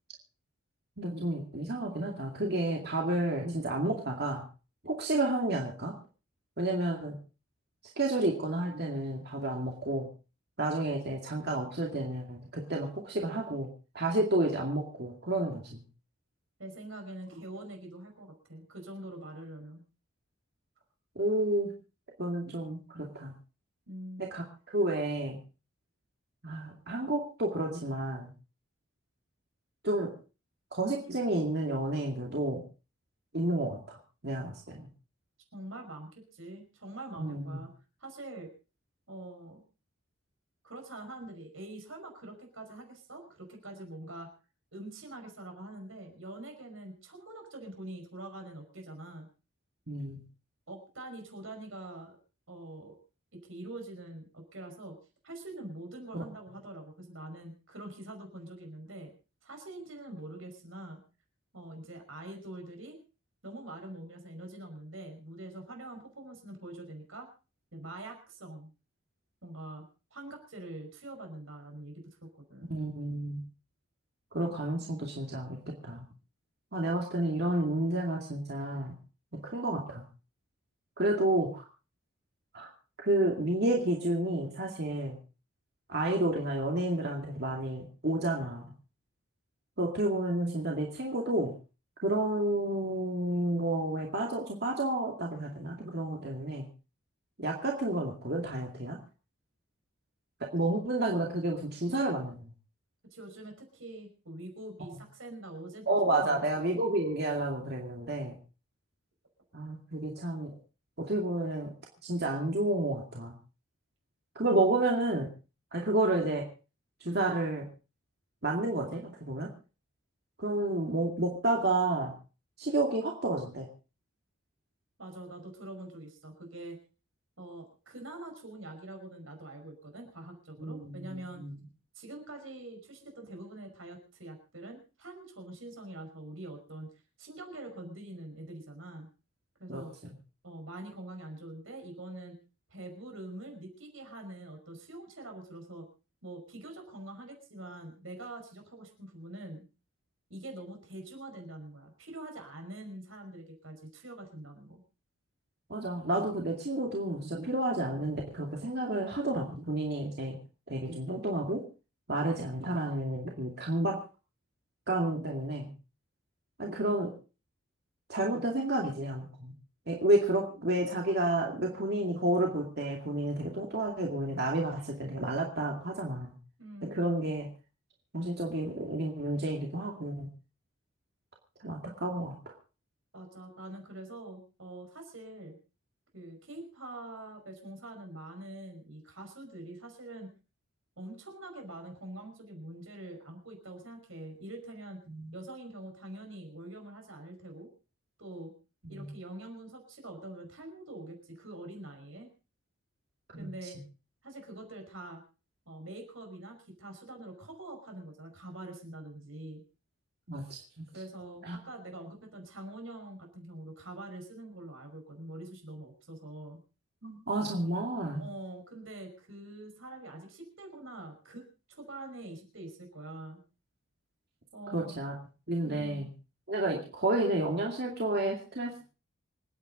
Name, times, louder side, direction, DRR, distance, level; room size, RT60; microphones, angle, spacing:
voice 1, 1.0-4.4 4.8-5.9 6.6-7.2 8.0-10.1 10.6-13.7 13.9-15.8 21.2-21.7 22.2-23.3 24.3-25.4 26.4-28.3 29.8-30.1 30.7-32.6 33.3-34.0 34.2-34.9 37.2-37.6 49.9-50.2 56.1-56.2 72.7-73.4 74.3-76.0 76.7-79.0 79.3-80.0 81.0-81.6 82.5-82.7 83.0-85.2 85.9-88.6 89.8-91.5 92.0-96.7 97.4-99.0 100.4-102.5 105.9-108.3 109.5-110.5 111.0-111.7 112.0-113.3 114.4-115.3 115.7-116.4 117.0-117.7 118.4-119.5 120.4-122.1 122.6-123.7 130.6-131.6 139.7-139.8 155.7-160.4 160.7-161.6 162.1-164.0 164.9-165.7 166.6-167.1 168.1-169.5 169.9-176.4 176.8-177.5 178.1-180.3 181.6-182.3 195.1-195.3 198.8-199.1 203.4-203.5 210.3-210.9 211.4-211.6 217.0-218.3 224.7-225.1 225.5-226.1 226.5-228.9, right 1 dB, 55° right, 0 dB, 2.4 m, -31 dB
voice 2, 16.6-19.8 23.9-24.3 35.5-37.7 38.0-38.5 39.1-39.6 40.6-44.3 44.7-49.3 50.7-52.2 52.5-53.0 53.3-55.0 55.2-59.1 59.4-61.0 61.5-63.0 63.4-67.3 67.7-68.7 69.4-69.8 70.1-72.7 103.1-106.8 125.0-126.8 127.4-131.4 132.0-136.9 137.2-139.1 139.6-139.9 140.4-142.3 142.7-145.9 146.2-149.6 150.3-154.8 176.6-177.0 183.1-185.6 186.1-190.3 191.0-195.0 195.3-197.7 198.2-198.5 198.9-202.3 203.3-203.8 204.2-205.2 205.7-209.6 210.9-216.6 218.2-223.4 224.5-224.9 225.6-226.1, right 1 dB, 85° right, 4 dB, 5.3 m, -45 dB
27.0 x 9.6 x 3.9 m, 0.34 s
head